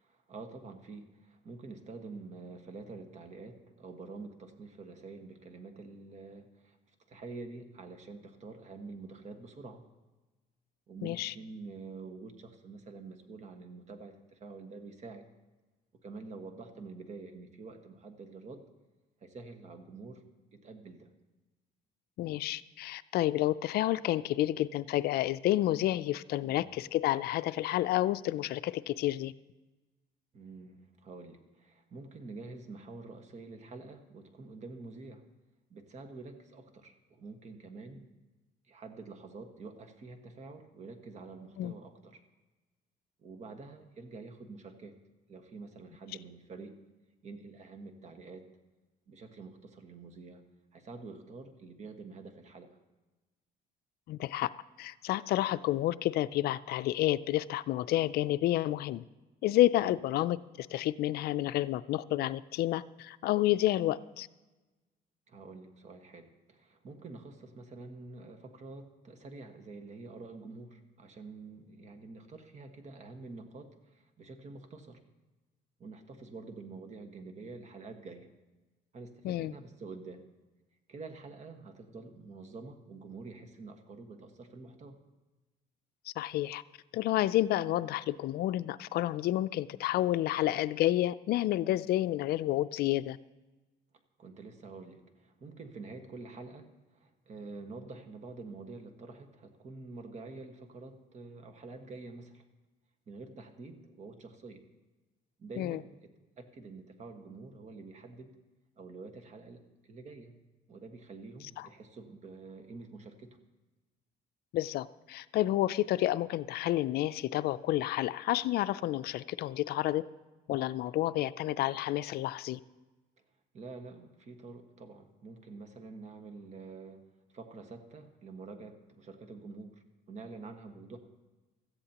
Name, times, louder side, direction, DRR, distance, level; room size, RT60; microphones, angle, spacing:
voice 1, 0.0-9.9 10.9-15.3 16.0-18.6 19.2-20.2 20.5-21.1 26.4-26.7 30.3-35.3 35.7-38.1 38.7-42.2 43.2-45.0 45.3-46.8 47.2-48.5 49.1-50.4 50.7-52.8 59.8-60.0 65.3-75.0 75.8-78.3 78.9-80.2 80.9-85.0 94.2-102.4 103.1-104.6 105.4-105.9 106.4-108.4 108.8-110.4 110.7-113.4 123.5-127.0 127.3-131.0, right 3 dB, 45° right, 6 dB, 1.5 m, -47 dB
voice 2, 11.0-11.3 22.2-29.3 41.6-41.7 54.1-54.5 54.8-59.0 59.4-64.3 79.2-79.5 86.2-86.6 86.9-93.2 105.6-105.8 111.6-111.7 114.5-120.0 120.5-122.6, left 14 dB, 70° left, 15 dB, 0.4 m, -30 dB
16.5 x 13.5 x 2.9 m, 1.2 s
cardioid pair, 110°, 17 cm